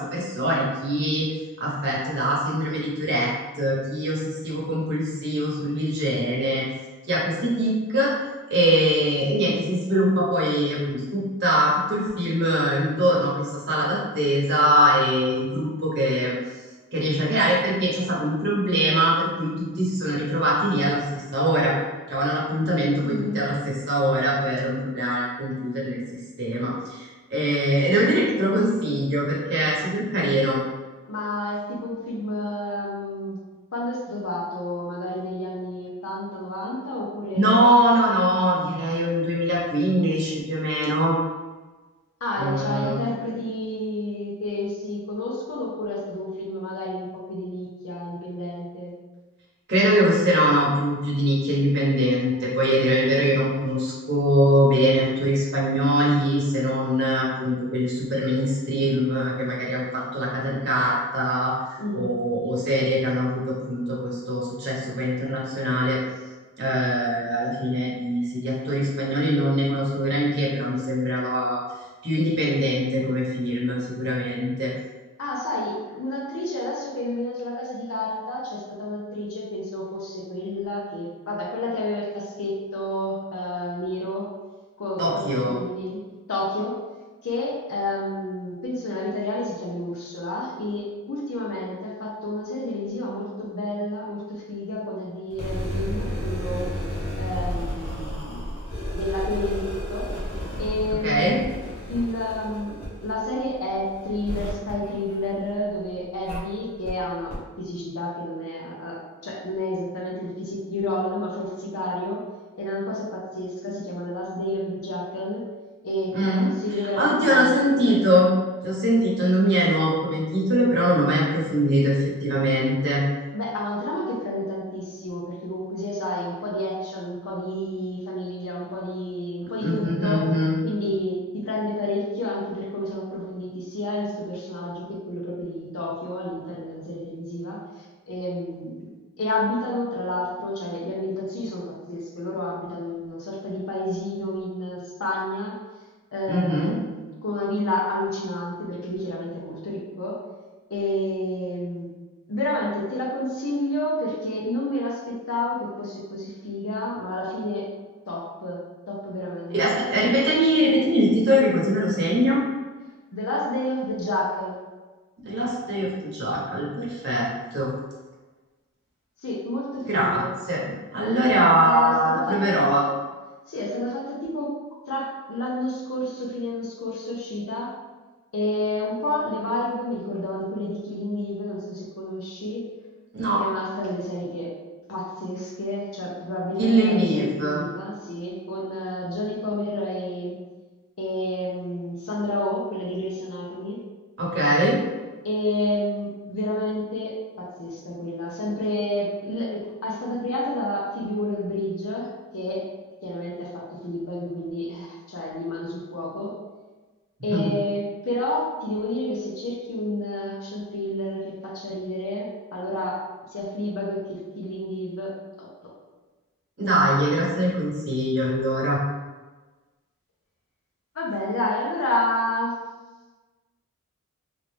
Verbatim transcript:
persone, chi affetto da sindrome di Tourette, chi ossessivo compulsivo sull'igiene, chi ha questi tic, ehm, e niente si sviluppa poi appunto tutta tutto il film intorno a questa sala d'attesa e il gruppo che che riesce a creare, perché c'è stato un problema per cui tutti si sono ritrovati lì alla stessa ora. Cioè avevano l'appuntamento poi tutti alla stessa ora per un problema nel computer, nel sistema. Ehm, e devo dire che te lo consiglio perché è super carino. Ma è tipo un film, mhmm, quando è stato fatto? Magari negli anni 'ottanta, novanta oppure No, no, no, direi un duemilaquindici più o meno. ah, e c'ha Ehm interpreti che si conoscono oppure è stato un film magari un po' più di nicchia, indipendente? Credo che fosse no, no, più più di nicchia indipendente. Poi a dire il vero io non conosco bene attori spagnoli, se non appunto quelli super mainstream che magari han fatto La Casa di Carta Mh. o o serie che hanno avuto appunto questo successo poi internazionale. Ehm, alla fine di sì, di attori spagnoli non ne conosco granché, però mi sembrava più indipendente come film sicuramente. Ah, sai, un'attrice adesso che hai nominato La Casa di Carta, c'è stata un'attrice, penso fosse quella che, vabbè, quella che aveva il caschetto eh, nero co- con, i Tokyo. capelli, Tokyo, che ehm, penso nella vita reale si chiami Ursula e ultimamente ha fatto una serie televisiva molto bella, molto figa con Eddie Redmayne, quello ehm, dell'Atene d'Egitto. Okay. E il, um, la serie è thriller, spy thriller, dove Eddie, che ha una fisicità che non è, eh, cioè, non è esattamente il physique di un role, ma fa il sicario, ed è una cosa pazzesca, si chiama The Last Day of the Jackal, e te la Mh. consiglio Oddio, l'ho veramente. sentito, l'ho sentito, non mi è nuovo come titolo, però non ho mai approfondito effettivamente. Beh, ha una trama che prende tantissimo, perché comunque sia, sai, un po' di action, un po' di famiglia, un po' di, un po' di Mh-mh, tutto, mh-mh. quindi ti prende parecchio anche per come sono approfonditi sia il suo personaggio che quello proprio di Tokyo all'interno della serie televisiva. Ehm, E, abitano, tra l'altro, cioè le ambientazioni sono pazzesche, loro abitano in una sorta di paesino in Spagna, Mh-mh. ehm, con una villa allucinante, perché lui chiaramente è molto ricco. E veramente te la consiglio perché non me l'aspettavo che fosse così figa, ma alla fine top, top Sì, veramente. aspe ripetimi ripetimi il titolo che così me lo segno. The Last Day of the Jackal. The Last Day of the Jackal, perfetto. Sì, molto figo. Grazie. È Allora stata la proverò. fatta, sì, è stata fatta tipo tra l'anno scorso, fine anno scorso è uscita, e un po' le vibe mi ricordavano quelle di Killing Eve, non so se conosci, che è No, un'altra delle serie che pazzesche, cioè probabilmente la Killing mia serie Eve. preferita, sì, con eh, Jodie Comer e, e, mm, Sandra Oh, quella di Grey's Anatomy. Ok. E mm, veramente pazzesca quella. Sempre l- è stata creata da Phoebe Waller-Bridge, che chiaramente ha fatto Fleabag, quindi eh, cioè lì mano sul fuoco. E però ti devo dire che se cerchi un eh, action thriller che faccia ridere, allora sia Fleabag che Killing Eve, top. Dai, grazie del consiglio allora. Va bene, dai, allora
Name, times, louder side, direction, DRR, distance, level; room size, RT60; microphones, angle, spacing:
voice 1, 0.1-1.3 1.6-3.3 3.6-6.6 7.1-8.1 8.5-16.4 16.9-21.7 22.1-26.0 26.4-30.6 37.3-41.2 42.4-43.0 49.7-61.5 61.9-66.0 66.6-71.6 72.0-74.7 85.0-85.6 101.0-101.4 116.1-116.5 117.0-118.3 118.6-123.0 129.6-130.6 146.3-146.7 159.5-162.4 165.2-167.7 169.8-170.2 170.5-172.8 183.1-183.4 186.6-187.6 194.2-194.8 207.3-207.5 216.6-218.8, equal, 50° right, -5 dB, 0.9 m, -22 dB
voice 2, 23.0-23.4 31.1-33.4 33.7-37.6 42.2-48.9 61.8-62.1 75.2-84.3 84.8-86.0 86.3-86.8 87.2-96.7 97.2-98.5 98.9-100.1 100.6-101.4 101.9-112.2 112.6-115.5 115.8-117.8 123.3-130.3 130.6-137.6 138.1-138.9 139.2-145.6 146.1-150.2 150.7-151.9 152.3-157.7 158.1-158.6 158.9-159.5 163.1-164.5 169.2-170.3 171.6-172.9 173.5-174.5 174.9-177.7 178.3-182.7 183.3-184.5 184.9-190.4 191.0-193.8 195.2-202.6 203.0-206.3 207.2-213.0 213.3-215.5 220.9-222.6, left 1 dB, 80° left, -3 dB, 0.7 m, -29 dB
sound 1, 95.3-105.7 106.2-106.4 106.8-106.9 107.3-107.4, equal, 30° left, 0.9 m, -32 dB
3.1 x 2.5 x 3.3 m, 1.2 s
head